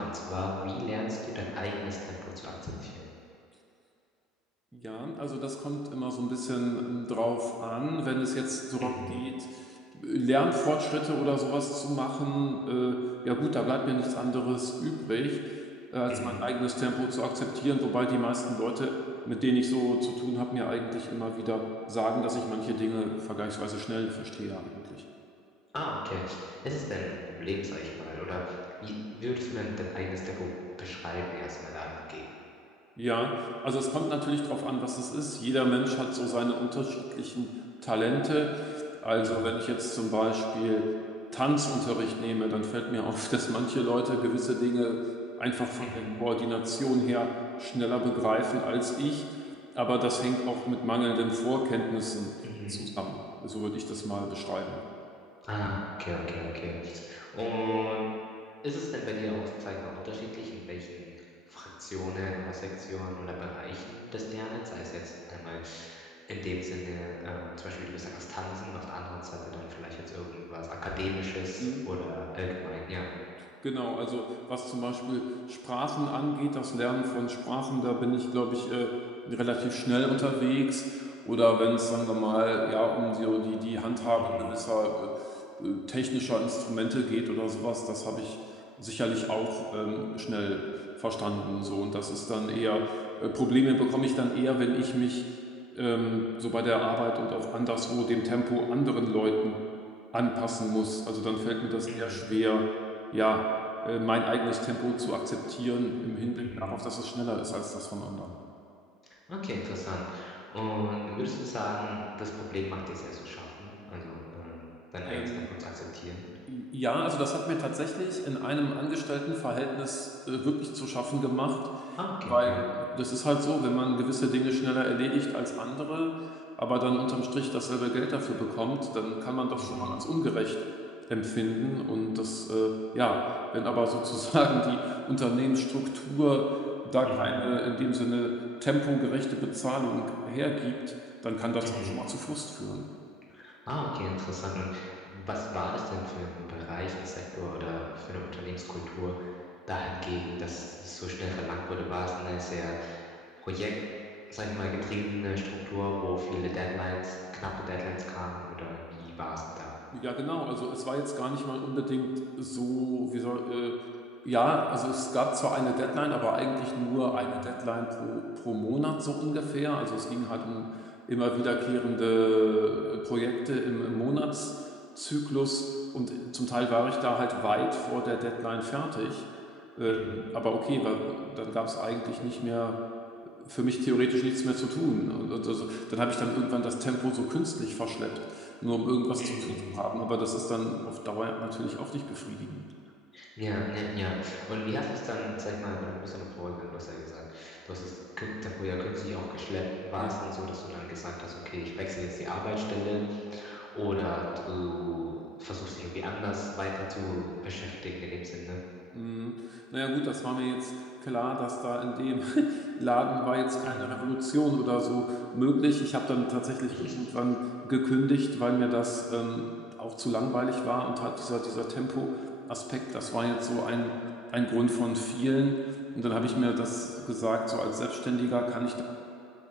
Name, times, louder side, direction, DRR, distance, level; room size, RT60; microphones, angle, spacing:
voice 1, 0.0-3.1 8.8-9.2 16.1-16.4 25.7-30.5 30.8-32.2 39.2-39.5 45.8-46.1 52.4-52.9 55.4-58.1 58.6-61.1 61.5-73.1 84.3-84.5 101.9-102.2 106.4-106.8 109.1-116.3 122.0-122.6 129.5-130.0 137.0-137.4 141.6-142.0 143.3-149.4 149.7-153.0 153.4-153.8 154.3-159.7 167.1-167.5 179.9-180.2 189.2-189.8 193.1-208.6 213.6-213.9 216.7-217.0, left 1 dB, 20° left, -3 dB, 0.7 m, -36 dB
voice 2, 4.7-13.0 13.2-15.4 15.9-18.9 19.3-25.0 33.0-33.3 33.6-37.5 37.8-40.9 41.3-45.0 45.4-47.3 47.6-49.5 49.7-52.3 52.7-54.8 71.6-71.8 73.6-78.9 79.3-88.4 88.8-90.6 91.0-92.8 93.2-95.2 95.7-99.6 100.1-102.6 103.1-103.4 103.8-108.4 115.1-115.5 116.5-121.6 121.8-122.0 122.3-126.1 126.6-130.6 131.1-133.2 133.5-136.4 136.9-138.3 138.6-140.8 141.2-142.8 159.9-162.1 162.4-163.7 164.2-174.5 175.0-175.6 175.9-179.2 179.8-182.8 183.4-192.6 200.0-200.1 208.9-210.7 211.0-217.4 217.6-219.5 219.8-223.9 224.3-225.6 225.9-228.8, equal, 5° right, 1 dB, 0.4 m, -30 dB
4.1 x 3.3 x 2.5 m, 2.5 s
figure-of-eight pair, 65°, 0 cm